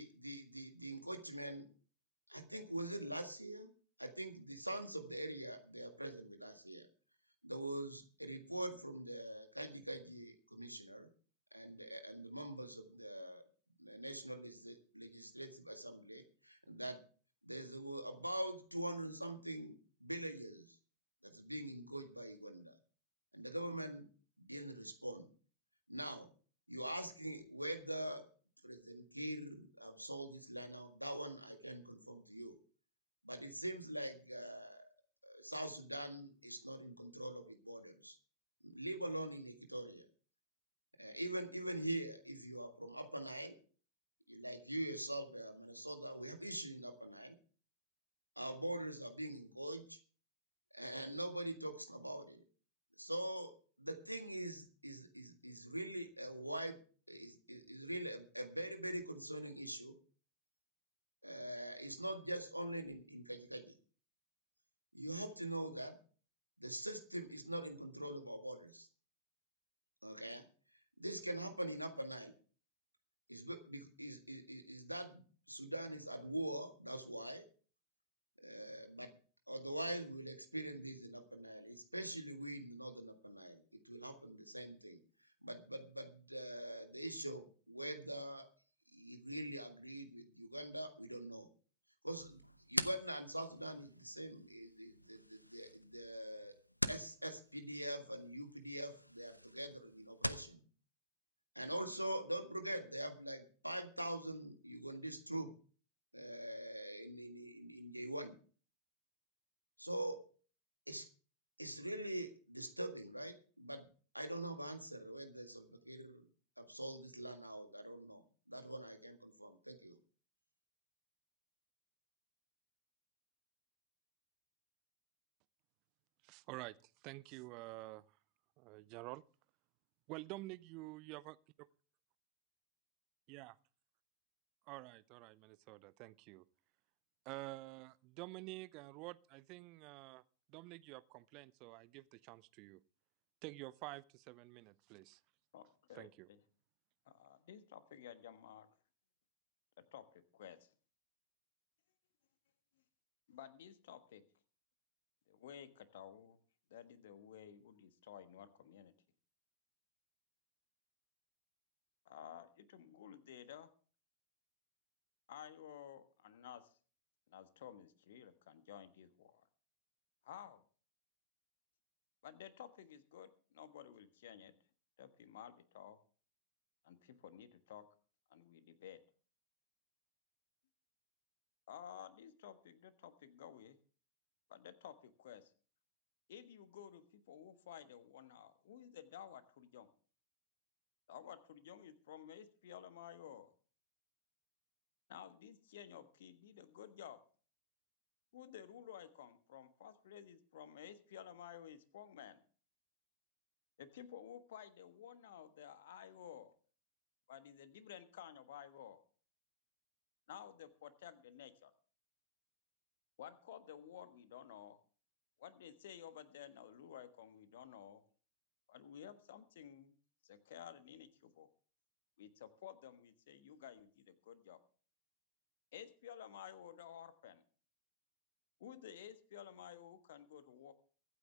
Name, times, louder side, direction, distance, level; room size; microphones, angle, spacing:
voice 1, 0.0-1.6 2.3-3.7 4.0-6.9 7.4-11.1 11.5-13.4 13.8-17.0 17.4-20.8 21.2-22.7 23.3-24.1 24.4-25.3 25.9-26.3 26.7-28.3 28.6-32.6 33.2-34.8 35.2-38.2 38.6-40.0 41.0-43.6 44.3-47.3 48.4-50.0 50.7-52.4 53.0-53.5 53.8-56.8 57.1-60.0 61.2-63.7 64.9-66.0 66.6-68.9 70.0-70.4 71.0-72.3 73.3-75.2 75.5-77.4 78.4-79.1 79.5-85.0 85.4-88.5 88.9-91.5 92.0-92.4 92.7-96.5 96.9-100.6 101.5-105.5 106.1-108.3 109.8-110.2 110.9-111.1 111.6-113.9 114.1-116.3 116.6-118.2 118.5-120.0, right 1 dB, 90° right, 1.7 m, -44 dB
sound 1, 92.2-100.5, equal, 90° left, 0.6 m, -45 dB
voice 2, 126.2-126.8 127.0-128.1 128.6-129.2 130.1-131.3 133.3-133.5 134.7-136.4 137.3-140.2 140.5-142.8 143.4-145.2 145.9-146.3, right 22 dB, 45° right, 0.6 m, -49 dB
voice 3, 145.5-146.4 147.1-148.7 149.8-150.7 153.3-154.2 155.3-156.4 156.7-158.9 162.0-163.7 165.3-166.7 167.3-169.5 170.2-170.6 172.2-174.5 175.0-176.0 176.8-177.9 178.3-179.0 181.7-183.8 184.5-185.5 186.3-189.9 191.1-193.5 195.1-197.2 198.3-202.4 203.8-206.5 207.3-209.0 210.3-211.7 213.2-214.8 215.4-218.0 218.7-219.9 220.2-221.5 222.2-224.6 225.7-227.4 228.6-230.7, left 10 dB, 60° left, 1.3 m, -53 dB
23.0 x 9.1 x 3.5 m
figure-of-eight pair, 90°, 0 cm